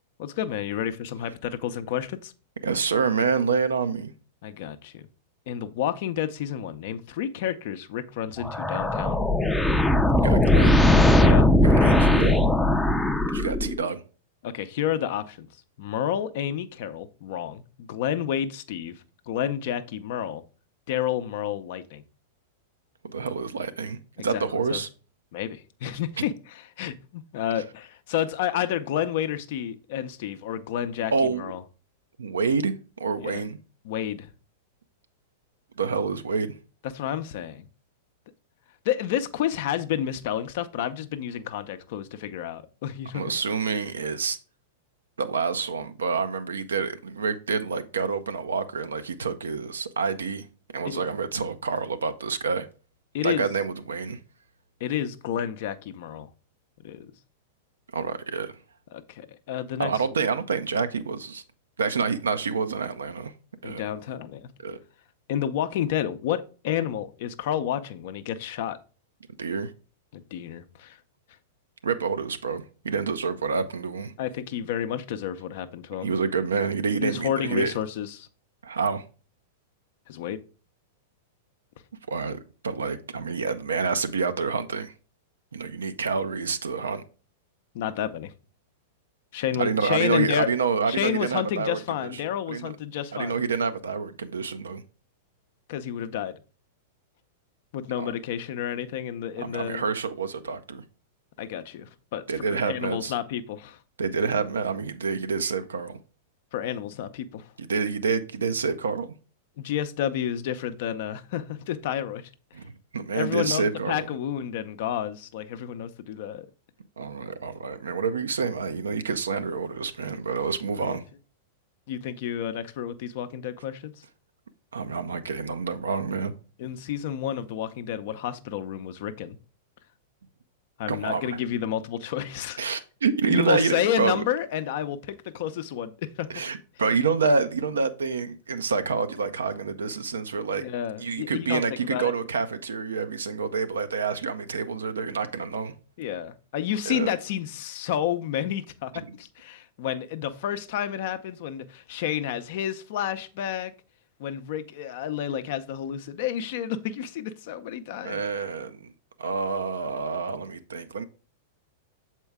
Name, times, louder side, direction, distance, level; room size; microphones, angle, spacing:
voice 1, 0.2-2.3 4.4-5.0 5.5-9.2 11.2-11.5 14.4-15.5 15.8-20.4 20.9-22.0 24.2-24.8 25.3-31.6 33.2-33.4 33.8-34.3 36.9-37.7 38.8-43.3 50.9-51.0 53.1-53.5 54.8-56.3 56.8-57.1 58.9-59.9 63.6-64.5 65.3-68.8 70.1-71.0 74.2-76.1 77.0-78.3 80.1-80.4 87.7-88.3 89.3-90.5 90.9-93.4 95.7-96.4 97.7-99.8 101.4-103.8 106.5-107.5 109.6-112.3 113.1-116.5 120.8-121.0 121.9-123.9 126.6-129.4 130.8-132.6 133.3-136.4 140.6-141.6 141.9-142.1 146.0-153.7 154.2-158.2, left 10 dB, 60° left, 0.6 m, -30 dB
voice 2, 2.6-4.1 10.1-10.8 11.6-12.4 13.3-14.0 23.1-24.9 31.1-31.5 32.2-33.6 35.8-36.5 43.1-44.4 45.2-50.5 50.7-52.7 53.2-54.2 57.9-58.5 59.8-61.4 61.8-63.3 63.6-63.8 64.6-64.8 69.4-69.7 71.8-74.1 76.0-77.7 78.6-79.0 82.1-82.4 82.6-84.9 85.5-87.0 89.6-92.1 92.5-92.7 93.1-94.8 98.0-98.1 99.4-100.8 102.3-103.1 104.0-106.0 107.6-109.1 112.5-112.6 112.9-114.0 117.0-121.0 124.7-126.3 130.9-131.4 132.6-134.2 136.3-140.6 141.0-145.7 146.9-147.1 158.0-158.9 159.2-161.0, right 5 dB, 80° right, 0.6 m, -27 dB
sound 1, 8.4-13.9, left 1 dB, 5° left, 0.5 m, -19 dB
7.0 x 4.4 x 3.4 m
hypercardioid pair, 100°, 0 cm